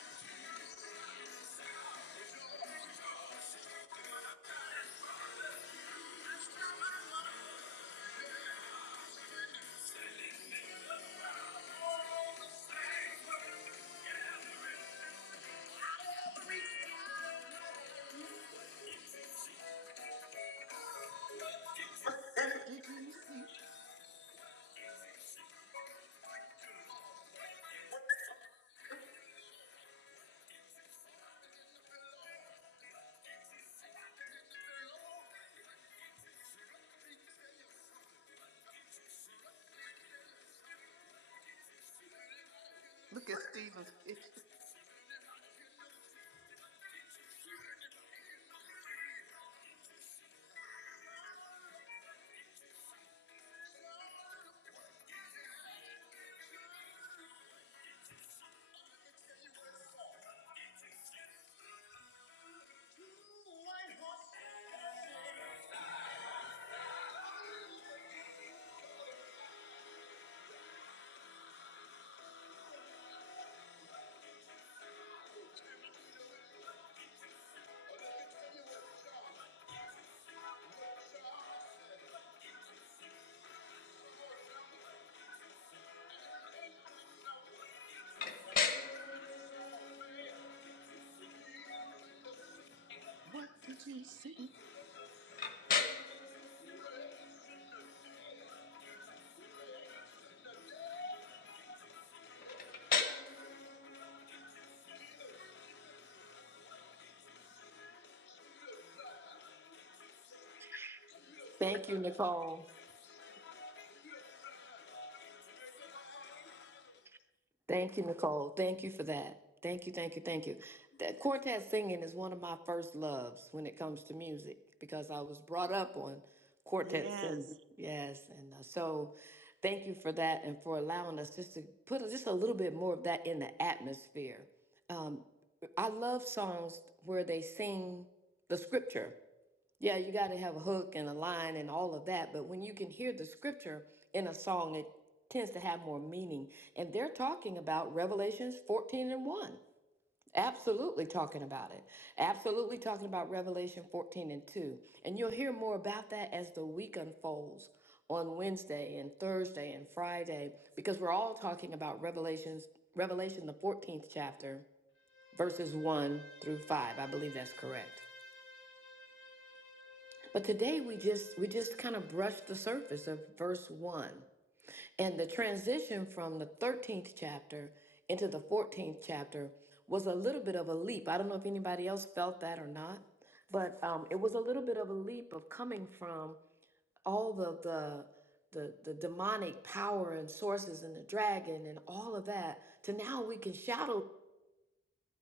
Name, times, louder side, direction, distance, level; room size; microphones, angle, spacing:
voice 1, 0.0-43.4 44.6-93.7 94.4-112.2 112.7-117.1 121.0-121.2, left 5 dB, 65° left, 0.9 m, -49 dB
voice 2, 22.4-23.5 43.1-44.3 93.3-94.5 126.8-127.4, right 5 dB, 90° right, 0.5 m, -47 dB
sound 1, 88.2-107.9, left 5 dB, 50° left, 1.1 m, -42 dB
voice 3, 110.6-111.0 111.6-112.6 117.7-119.3 119.6-124.6 124.9-126.2 126.7-127.4 127.8-134.4 134.9-135.2 135.8-138.1 138.5-139.1 139.8-143.8 144.1-144.9 145.3-149.6 150.3-162.7 163.0-164.6 165.3-167.9 170.2-174.2 174.6-179.5 179.9-186.4 187.0-188.1 188.5-194.0, right 1 dB, 15° right, 0.4 m, -38 dB
Bowed string instrument, 165.0-173.3, left 2 dB, 85° left, 1.8 m, -54 dB
15.0 x 11.5 x 4.9 m
head